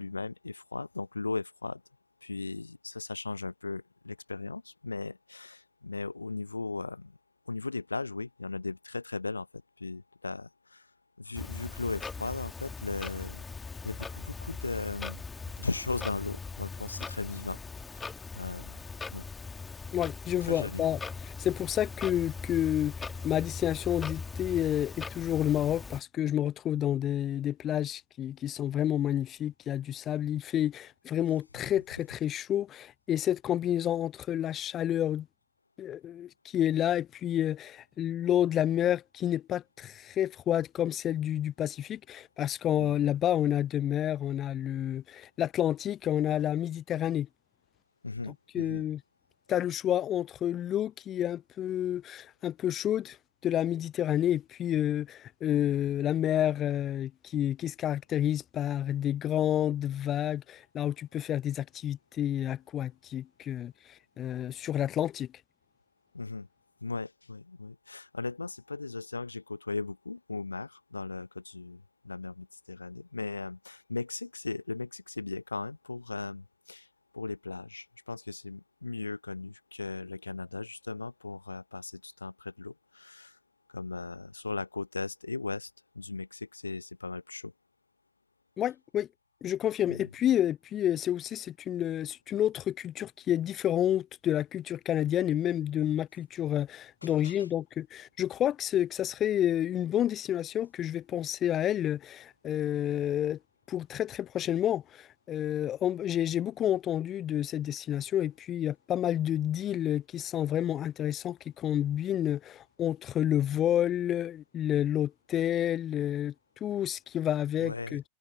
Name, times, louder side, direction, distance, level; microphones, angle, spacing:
voice 1, 0.0-1.8 2.2-7.2 7.5-9.5 9.8-10.9 11.2-13.4 13.8-15.2 15.6-17.6 17.9-18.0 18.3-18.8 19.1-19.2 20.4-20.8 42.8-43.0 48.0-48.8 66.1-66.5 66.8-76.9 77.1-83.4 83.7-87.5 89.9-90.0 97.0-97.3 117.6-118.0, left 3 dB, 80° left, 0.7 m, -37 dB
Clock, 11.3-26.0, left 4 dB, 15° left, 2.1 m, -40 dB
voice 2, 19.9-35.3 35.8-47.3 48.3-49.0 49.5-53.2 53.4-65.3 88.6-89.1 89.4-103.4 103.7-116.3 116.6-118.0, left 11 dB, 30° left, 0.3 m, -29 dB
figure-of-eight pair, 90°, 0 cm